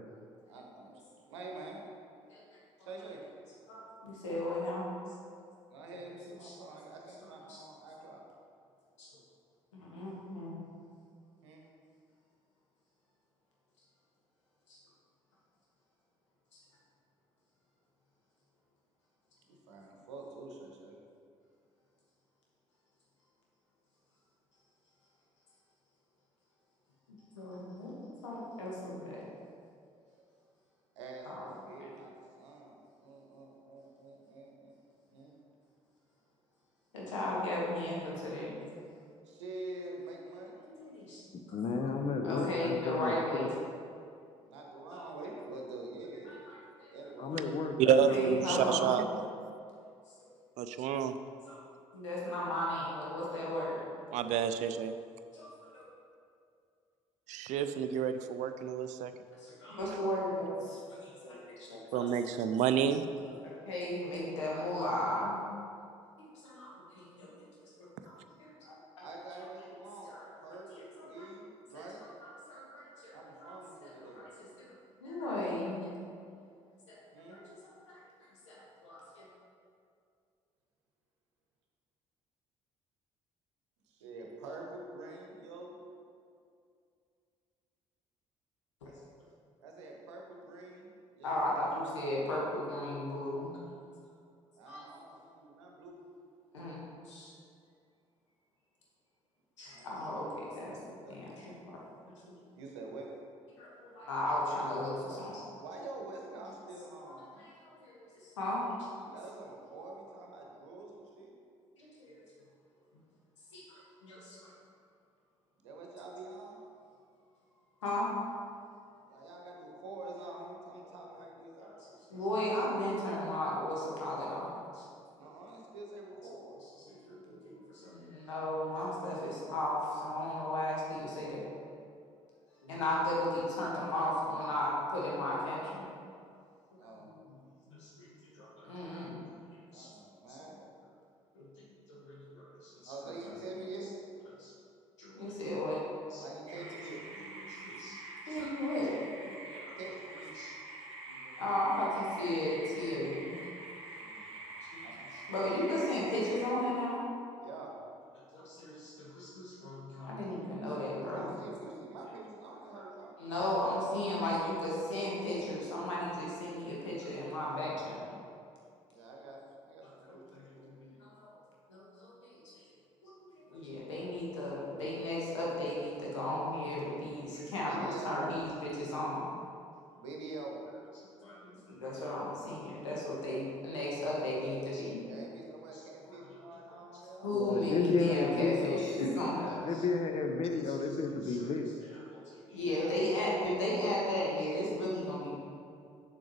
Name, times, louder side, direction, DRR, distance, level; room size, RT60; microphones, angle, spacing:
voice 1, 0.5-1.8 2.8-3.2 5.7-8.2 11.4-11.6 19.5-21.0 31.0-34.8 35.1-35.3 39.2-40.6 44.4-46.5 46.9-47.3 69.0-70.1 70.4-70.7 71.0-72.0 73.1-74.2 77.1-77.4 83.9-85.8 89.6-91.5 94.5-96.0 99.7-100.2 101.0-101.2 102.5-103.1 105.6-107.5 109.0-111.3 115.6-116.6 119.1-122.1 125.1-126.5 136.8-137.1 139.7-140.6 142.8-143.9 146.2-147.0 149.8-150.4 154.0-155.7 157.4-157.7 161.1-163.1 168.9-170.6 177.5-178.3 180.0-180.6 185.1-187.3 192.6-193.1, right 2 dB, 70° right, 0 dB, 0.8 m, -47 dB
voice 2, 3.7-4.9 6.4-6.5 7.5-7.6 9.0-9.1 9.7-10.6 14.7-14.8 16.5-16.6 27.1-27.9 28.2-29.3 31.2-31.5 31.8-31.9 36.9-38.6 40.7-41.2 42.2-43.5 44.9-45.0 46.2-46.4 46.8-46.9 47.3-47.4 48.1-49.0 50.2-50.3 51.4-51.6 51.9-53.8 54.1-54.2 55.3-55.8 59.4-62.1 63.4-65.4 66.2-67.4 67.8-68.7 70.0-70.3 70.7-71.1 71.7-71.8 72.2-73.5 73.8-74.7 75.0-75.9 76.9-77.0 77.3-77.6 77.9-78.0 78.5-79.2 88.8-88.9 91.2-93.6 94.7-94.8 96.5-96.8 97.0-97.3 99.6-100.3 100.6-100.8 101.1-101.8 102.2-102.4 103.6-105.4 107.4-107.5 107.8-108.6 111.8-112.2 113.5-114.5 117.8-118.1 121.6-121.7 122.1-124.9 126.6-126.7 127.1-131.5 132.6-135.9 137.0-137.2 137.7-138.1 138.3-139.3 139.7-139.9 140.3-140.4 141.3-141.5 141.9-142.9 143.2-143.3 144.4-144.5 145.0-145.8 146.1-146.2 146.5-146.6 147.2-148.0 148.2-149.1 149.5-149.7 150.3-150.5 151.1-153.3 154.7-154.8 155.1-157.0 158.3-161.3 162.7-162.8 163.2-168.0 169.8-171.3 171.7-172.6 173.0-179.2 181.2-181.4 181.7-185.0 185.7-185.8 186.1-186.2 187.2-189.8 190.7-190.8 191.2-191.5 192.1-195.4, left 1 dB, 75° left, -4 dB, 1.3 m, -36 dB
voice 3, 41.5-43.5 47.2-48.7 187.3-189.1 189.6-191.7, left 4 dB, 40° left, 6 dB, 0.6 m, -32 dB
voice 4, 47.8-49.0 50.6-51.2 54.1-54.9 57.3-59.1 61.9-63.1, right 8 dB, 50° right, 10 dB, 0.4 m, -29 dB
sound 1, 146.5-156.5, right 2 dB, 35° right, 1.3 m, -46 dB
7.1 x 6.7 x 2.9 m, 2.4 s
figure-of-eight pair, 50°, 15 cm